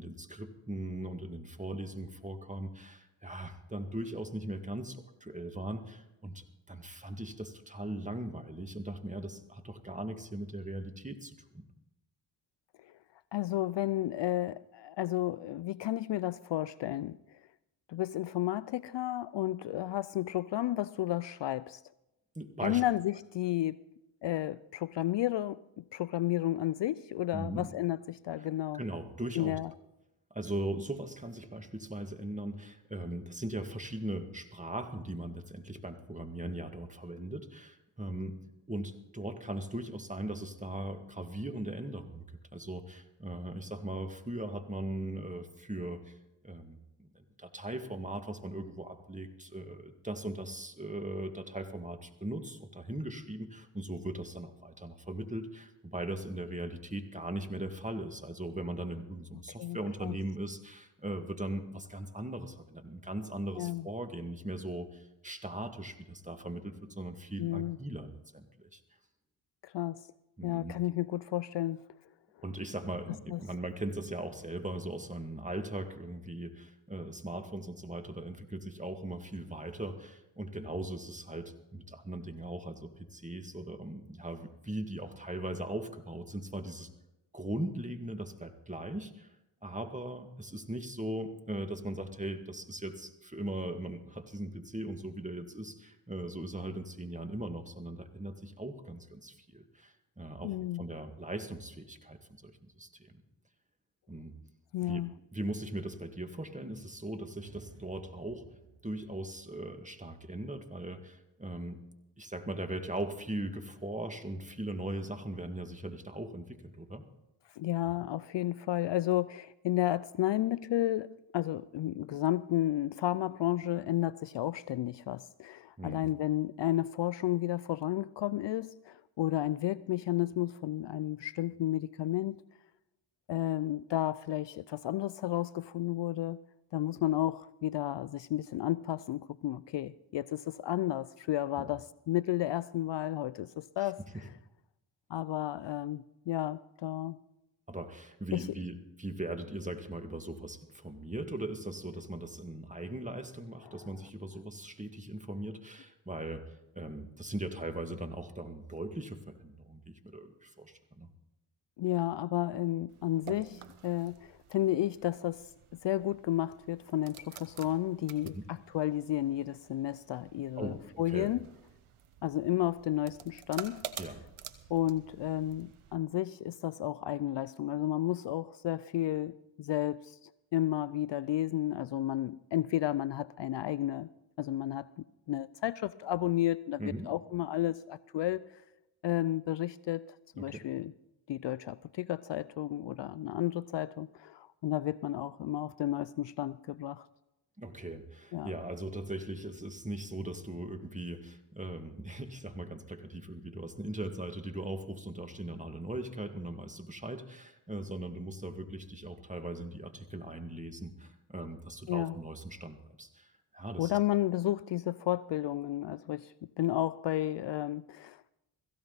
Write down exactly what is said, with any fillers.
in Skripten und in den Vorlesungen vorkamen, ja, dann durchaus nicht mehr ganz so aktuell waren. Und dann fand ich das total langweilig und dachte mir, ja, das hat doch gar nichts hier mit der Realität zu tun. Also wenn, äh, also wie kann ich mir das vorstellen? Du bist Informatiker und äh, hast ein Programm, was du da schreibst. Beispiel. Ändern sich die äh, Programmierung, Programmierung an sich oder was Mhm. ändert sich da genau Genau, in durchaus. der Also sowas kann sich beispielsweise ändern. Ähm, das sind ja verschiedene Sprachen, die man letztendlich beim Programmieren ja dort verwendet. Ähm, und dort kann es durchaus sein, dass es da gravierende Änderungen gibt. Also äh, ich sage mal, früher hat man äh, für ähm, ein Dateiformat, was man irgendwo ablegt, äh, das und das äh, Dateiformat benutzt und dahin geschrieben und so wird das dann auch weiter noch vermittelt, wobei das in der Realität gar nicht mehr der Fall ist. Also wenn man dann in irgendeinem so 'nem Okay, krass. Softwareunternehmen ist, äh, wird dann was ganz anderes verwendet, ein ganz anderes Ja. Vorgehen, nicht mehr so statisch, wie das da vermittelt wird, sondern viel Mhm. agiler letztendlich. Krass. Ja, kann Mhm. ich mir gut vorstellen, Und ich sage dass mal, das man man kennt das ja auch selber so aus seinem Alltag irgendwie, äh, Smartphones und so weiter, da entwickelt sich auch immer viel weiter. Und genauso ist es halt mit anderen Dingen auch, also P Cs oder, ähm, ja, wie die auch teilweise aufgebaut sind. Zwar dieses Grundlegende, das bleibt gleich, aber es ist nicht so, äh, dass man sagt: „Hey, das ist jetzt für immer man hat diesen P C und so wie der jetzt ist, äh, so ist er halt in zehn Jahren immer noch“, sondern da ändert sich auch ganz, ganz viel, äh, auch von Mhm. der Leistungsfähigkeit von solchen Systemen. Hm, Ja. wie wie muss ich mir das bei dir vorstellen? Ist es so, dass sich das dort auch durchaus, äh, stark ändert? Weil, ähm, ich sage mal, da wird ja auch viel geforscht und viele neue Sachen werden ja sicherlich da auch entwickelt, oder? Ja, auf jeden Fall. Also, in der Arzneimittel also, im gesamten Pharmabranche ändert sich ja auch ständig was. Mhm. Allein wenn eine Forschung wieder vorangekommen ist oder ein Wirkmechanismus von einem bestimmten Medikament, ähm, da vielleicht etwas anderes herausgefunden wurde, da muss man auch wieder sich 'n bisschen anpassen und gucken: „Okay, jetzt ist es anders. Früher war Mhm. das Mittel der ersten Wahl, heute ist es das.“ Aber, ähm, ja, da Aber ich wie wie wie werdet ihr, sage ich mal, über so was informiert? Oder ist das so, dass man das in Eigenleistung macht, dass man sich über so was stetig informiert? Weil, ähm, das sind ja teilweise dann auch dann deutliche Veränderungen, die ich mir da irgendwie vorstelle, ne? Ja, aber, ähm, an sich, äh, finde ich, dass das sehr gut gemacht wird von den Professoren. Die Mhm. aktualisieren jedes Semester ihre Oh, okay. Folien, also immer auf den neuesten Stand. Ja. Und, ähm, an sich ist das auch Eigenleistung. Also, man muss auch sehr viel selbst immer wieder lesen. Also, man entweder man hat eine eigene also, man hat 'ne Zeitschrift abonniert und da wird auch Mhm. immer alles aktuell, ähm, berichtet, zum Okay. Beispiel die Deutsche Apothekerzeitung oder 'ne andere Zeitung. Und da wird man auch immer auf den neuesten Stand gebracht. Okay. Ja, Ja. also tatsächlich, es ist nicht so, dass du irgendwie, ähm, ich sage mal ganz plakativ irgendwie, du hast 'ne Internetseite, die du aufrufst und da stehen dann alle Neuigkeiten und dann weißt du Bescheid, äh, sondern du musst da wirklich dich auch teilweise in die Artikel einlesen, ähm, dass du da aufm Ja. neuesten Stand bleibst. Ja, das Oder ist man besucht diese Fortbildungen. Also, ich bin auch bei, ähm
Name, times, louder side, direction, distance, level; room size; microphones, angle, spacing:
voice 1, 0.0-11.7 22.4-22.8 27.3-27.7 28.4-28.5 28.7-29.6 30.3-38.4 38.7-42.3 42.5-46.2 46.4-68.8 70.4-70.8 72.4-86.9 87.3-89.4 89.6-103.1 104.1-104.3 104.9-105.0 105.3-108.4 108.8-111.8 112.2-117.0 125.8-126.1 141.6-141.7 143.8-143.9 147.7-161.1 168.3-168.4 170.6-171.3 174.0-174.2 186.8-187.1 190.4-190.6 197.6-214.0, right 1 dB, 15° right, 2.0 m, -39 dB
voice 2, 13.3-17.2 17.9-21.8 22.6-23.8 24.2-28.8 29.3-29.7 59.6-60.2 63.6-63.9 67.4-67.8 69.6-70.0 70.4-71.8 73.3-73.4 100.4-100.8 104.7-105.1 117.6-132.4 133.3-136.4 136.7-144.0 145.1-147.2 148.3-148.5 161.8-165.5 165.8-171.4 172.2-173.8 174.7-184.1 184.4-188.4 189.0-190.0 190.4-190.9 191.3-197.1 198.3-198.5 211.9-212.2 213.8-218.3, left 14 dB, 60° left, 0.5 m, -32 dB
sound 1, 107.4-110.6, right 3 dB, 60° right, 3.1 m, -56 dB
sound 2, 162.9-176.0, right 9 dB, 80° right, 1.2 m, -49 dB
17.0 x 16.0 x 4.0 m
supercardioid pair, 45°, 49 cm